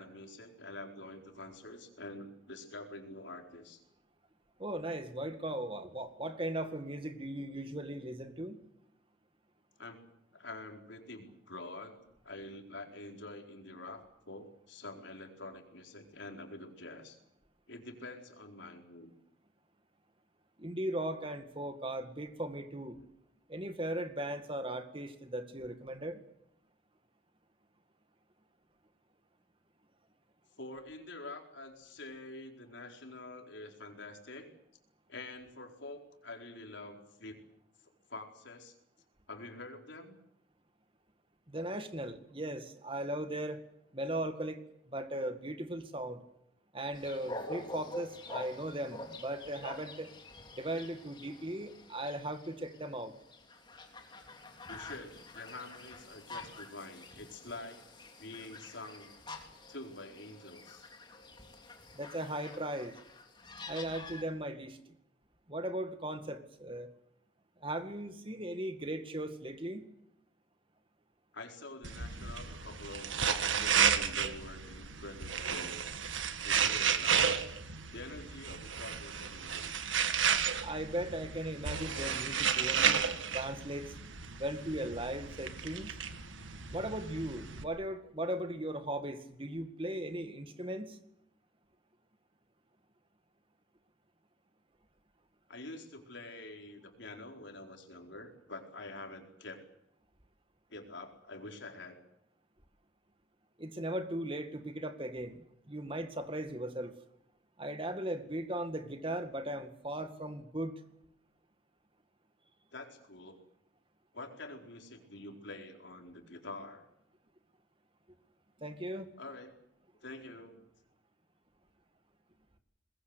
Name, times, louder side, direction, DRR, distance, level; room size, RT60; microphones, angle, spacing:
voice 1, 0.0-3.8 9.8-10.0 10.3-17.2 17.7-19.1 30.6-34.5 35.1-37.4 38.1-38.7 39.3-40.2 54.7-57.8 58.2-59.1 59.7-60.9 71.3-75.8 76.4-77.3 77.9-79.7 95.5-99.6 100.7-102.0 112.7-113.4 114.1-116.9 119.2-119.5 120.0-120.6, left 2 dB, 75° left, 3 dB, 4.3 m, -47 dB
voice 2, 4.6-8.6 20.6-23.0 23.5-26.2 41.5-43.6 43.9-44.6 44.9-46.2 46.7-50.1 50.5-53.1 61.9-62.9 63.7-64.8 65.5-66.9 67.6-69.9 80.6-83.1 83.3-83.9 84.4-86.0 86.7-91.0 103.6-106.9 107.6-110.8 118.6-119.1, right 1 dB, 25° right, 8 dB, 2.0 m, -38 dB
sound 1, 46.9-64.2, left 2 dB, 25° left, 3.0 m, -48 dB
sound 2, 71.8-87.6, right 7 dB, 90° right, 1.8 m, -33 dB
23.0 x 21.0 x 8.3 m, 0.78 s
head